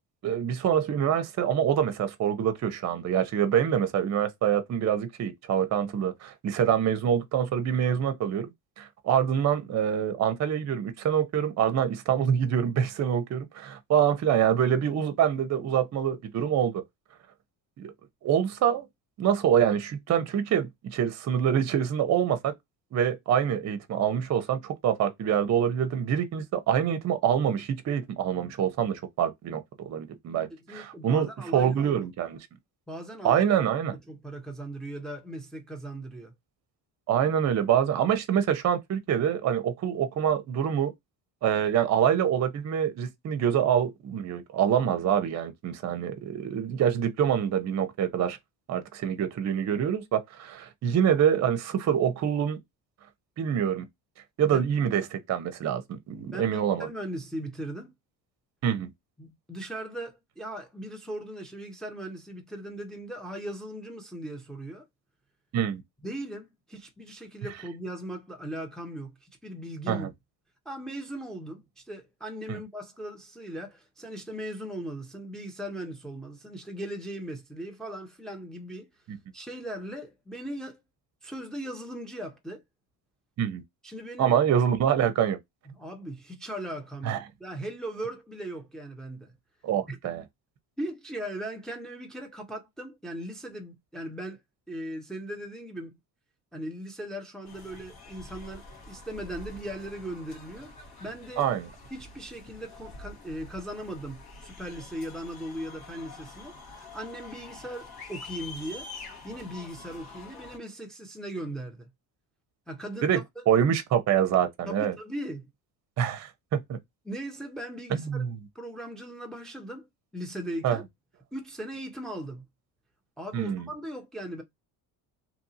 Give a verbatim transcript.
Eee, bir sonrası üniversite ama o da mesela sorgulatıyor şu anda. Gerçekten benim de mesela üniversite hayatım birazcık şey, çalkantılı. Liseden mezun olduktan sonra bir mezuna kalıyorum. Ardından, eee, Antalya'ya gidiyorum, üç sene okuyorum. Ardından İstanbul'a gidiyorum, beş sene okuyorum falan filan. Yani böyle bir uz bende de uzatmalı bir durum oldu. Ya, olsa nasıl o yani şu hani Türkiye içerisi sınırları içerisinde olmasak ve aynı eğitimi almış olsam çok daha farklı bir yerde olabilirdim. Bir ikincisi de aynı eğitimi almamış, hiçbir eğitim almamış olsam da çok farklı bir noktada olabilirdim belki. Kesinlikle. Bunu Bazen alaylı sorguluyorum oluyor. kendi içimde. Bazen alaylı Aynen, olmak da aynen. çok para kazandırıyor ya da meslek kazandırıyor. Aynen öyle. Bazen ama işte mesela şu an Türkiye'de hani okul okuma durumu, eee, yani alaylı olabilme riskini göze almıyor. Alamaz abi yani kimse hani. Eee, gerçi diplomanın da bir noktaya kadar artık seni götürdüğünü görüyoruz da yine de hani sıfır okulun bilmiyorum ya da Ya iyi mi desteklenmesi lazım? ben Emin bilgisayar olamadım. mühendisliği bitirdim. Hı hı. Dışarıda ya biri sorduğunda işte bilgisayar mühendisliği bitirdim dediğimde ha yazılımcı mısın diye soruyor. Hıı. Değilim. Hiçbir şekilde kod yazmakla alakam yok. Hiçbir Hı bilgim yok. hı. Ha, mezun oldum. İşte Hı. annemin baskısıyla sen işte mezun olmalısın, bilgisayar mühendisi olmalısın, işte geleceğin mesleği falan filan gibi Hı hı. şeylerle beni ya- sözde yazılımcı yaptı. Hı hı. Şimdi benim Ama yazılımla alakan yok. abi hiç alakam yok. Ya Hello World bile yok yani bende. Oh be! Hiç yani ben kendimi bir kere kapattım. Yani lisede yani ben e, senin de dediğin gibi hani liseler şu anda böyle insanlar istemeden de bir yerlere gönderiliyor. Ben de Aynen. hiçbir şekilde ko- ka- e, kazanamadım Süper Lise ya da Anadolu ya da Fen Lisesi'ni. Annem bilgisayar okuyayım diye yine bilgisayar okuyayım diye beni meslek lisesine gönderdi. Ya kadın Direkt haklı. koymuş kafaya zaten, Tabii evet. tabii. Neyse ben bilgisayar programcılığına başladım lisedeyken. Heh. üç sene eğitim aldım. Abi o Hımm. zaman da yok yani.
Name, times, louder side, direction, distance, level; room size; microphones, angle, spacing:
voice 1, 0.2-8.5 8.8-16.8 17.8-17.9 18.2-18.9 19.2-22.5 22.9-32.4 33.2-34.0 37.1-40.9 41.4-48.4 48.7-52.6 53.4-53.9 54.4-56.9 58.6-58.9 65.5-65.8 69.9-70.1 72.5-72.6 79.1-79.2 83.4-83.6 84.2-85.4 87.0-87.2 89.6-90.2 101.4-101.7 113.0-113.2 113.5-114.9 116.0-116.8 117.9-118.4 120.6-120.8 123.3-123.7, right 9 dB, 40° right, 0.6 m, -25 dB
voice 2, 30.5-32.0 32.9-33.5 34.1-36.3 54.5-54.6 56.3-57.9 59.2-64.8 66.0-70.1 70.7-78.9 79.3-80.8 81.2-82.6 83.8-84.3 85.7-89.3 89.9-90.0 90.8-94.4 94.7-96.0 96.5-100.7 101.0-101.5 101.9-106.6 106.9-108.9 109.2-111.9 112.7-113.5 114.7-115.5 117.0-118.3 118.5-119.9 120.1-120.8 121.3-122.4 123.2-124.4, right 1 dB, ahead, 0.6 m, -38 dB
sound 1, 97.4-110.6, left 3 dB, 65° left, 1.5 m, -46 dB
2.8 x 2.6 x 2.6 m
cardioid pair, 135°, 40 cm